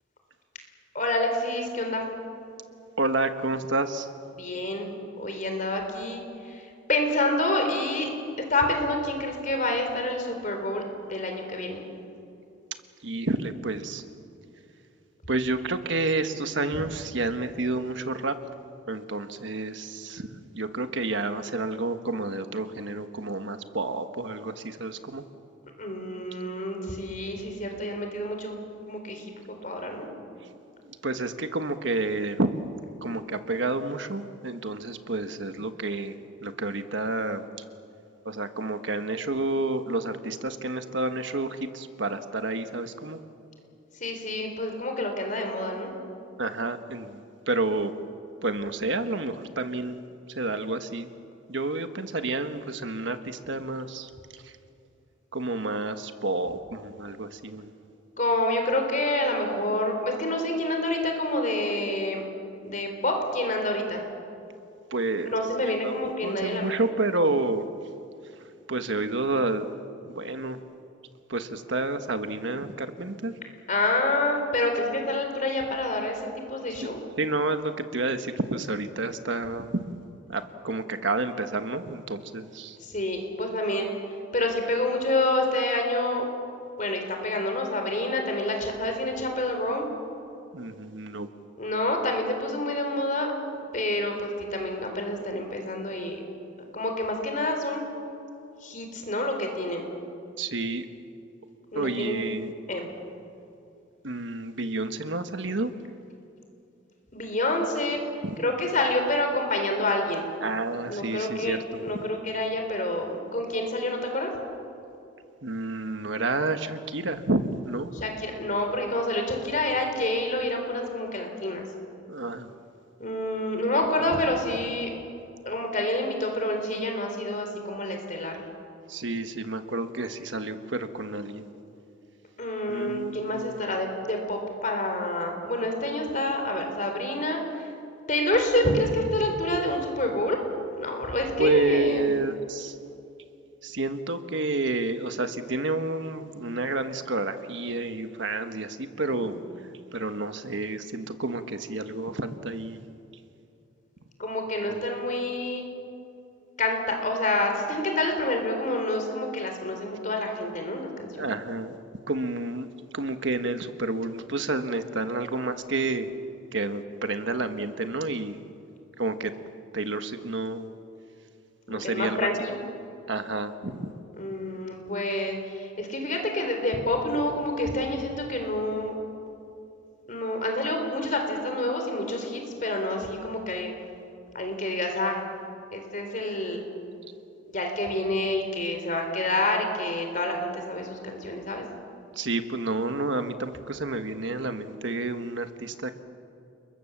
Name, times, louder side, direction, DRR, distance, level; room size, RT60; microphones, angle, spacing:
voice 1, 0.9-2.0 4.4-4.9 5.2-6.6 6.9-8.1 8.4-10.8 11.1-11.8 25.8-28.6 28.9-29.2 29.6-30.1 44.0-45.9 58.2-62.2 62.6-64.0 65.3-66.7 73.7-77.0 82.8-83.9 84.3-86.3 86.8-89.9 91.6-93.3 93.7-96.2 96.7-97.8 98.6-99.9 101.7-102.3 102.7-102.9 107.1-108.0 108.4-110.3 110.9-114.3 117.9-121.6 123.0-124.9 125.5-128.4 132.4-137.7 138.1-140.4 140.8-142.1 149.1-149.4 154.2-155.7 156.6-161.3 171.7-172.6 173.7-178.9 180.1-183.7 184.3-185.2 185.7-186.6 187.5-191.6, left 1 dB, 40° left, 4 dB, 3.8 m, -28 dB
voice 2, 3.0-4.1 13.0-14.0 15.3-18.3 18.9-25.2 30.8-32.5 33.0-36.1 36.4-37.4 38.2-43.2 46.4-47.9 48.4-50.0 50.3-51.1 51.5-54.1 54.4-54.5 55.3-57.7 64.9-65.3 65.6-65.9 66.2-67.7 68.7-69.7 70.0-70.6 71.3-73.3 76.8-76.9 77.2-79.8 80.3-82.8 90.5-91.3 100.4-100.9 101.7-102.5 104.0-105.7 108.2-108.4 110.4-111.8 115.4-117.9 122.1-122.5 128.9-131.5 132.7-133.5 141.4-142.8 143.6-149.3 149.9-152.8 154.7-154.8 161.2-161.8 162.1-162.7 162.9-166.1 166.5-168.4 169.0-169.3 169.7-170.6 171.7-172.3 173.1-173.9 192.2-196.0, right 2 dB, 70° right, 9 dB, 1.4 m, -29 dB
30.0 x 21.5 x 7.3 m, 2.6 s
head